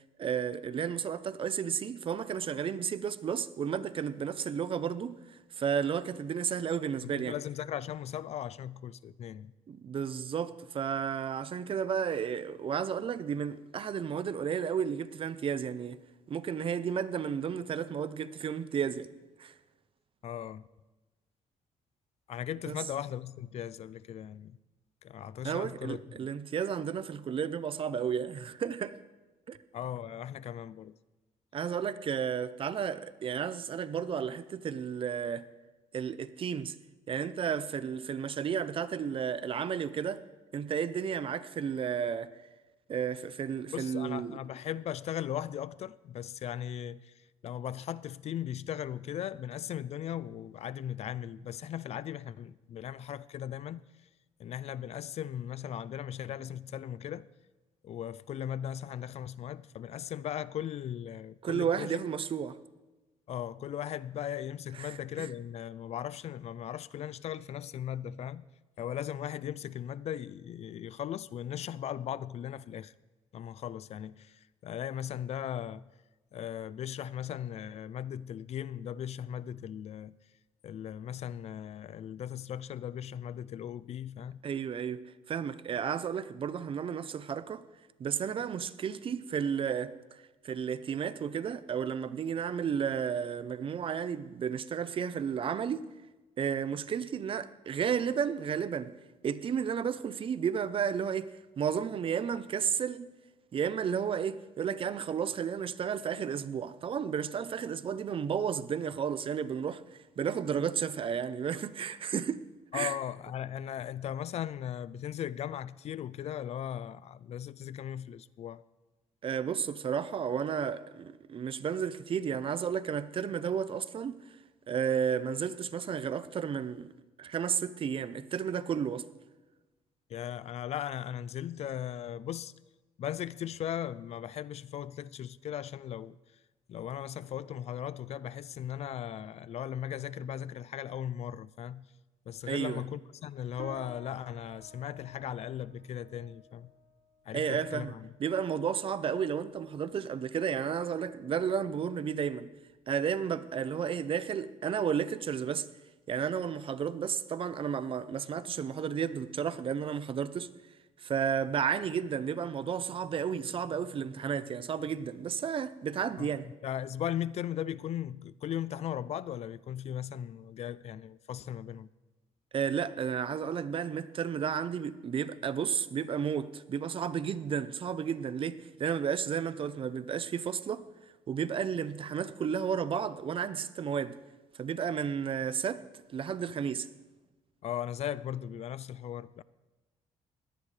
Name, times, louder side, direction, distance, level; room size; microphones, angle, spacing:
voice 1, 0.2-7.3 9.7-16.0 16.3-19.1 19.4-19.5 22.7-22.8 25.4-29.0 29.5-29.6 31.5-35.5 35.9-36.8 37.1-40.2 40.5-42.3 42.9-44.4 61.4-62.6 64.8-65.3 84.4-85.0 85.3-87.6 88.0-95.8 96.4-98.9 99.2-101.3 101.6-103.1 103.5-112.4 112.7-112.9 119.2-124.2 124.7-126.9 127.2-129.0 142.5-142.8 147.3-147.9 148.2-152.5 152.9-155.7 156.1-160.5 161.0-166.5 172.5-180.9 181.3-184.2 184.5-185.8 186.1-186.9, right 7 dB, 45° right, 0.6 m, -32 dB
voice 2, 7.0-9.5 20.2-20.7 22.3-24.6 25.0-26.3 29.7-31.0 43.7-53.8 54.4-57.3 57.8-62.0 63.3-68.5 68.8-72.9 73.3-75.9 76.3-80.2 80.6-84.4 112.7-118.6 130.1-132.5 133.0-136.2 136.7-141.9 142.3-146.7 147.3-148.1 166.2-166.3 166.6-171.9 187.6-189.4, left 10 dB, 55° left, 0.4 m, -38 dB
sound 1, 143.6-153.2, equal, 70° right, 4.7 m, -55 dB
21.5 x 17.0 x 3.3 m
cardioid pair, 125°, 13 cm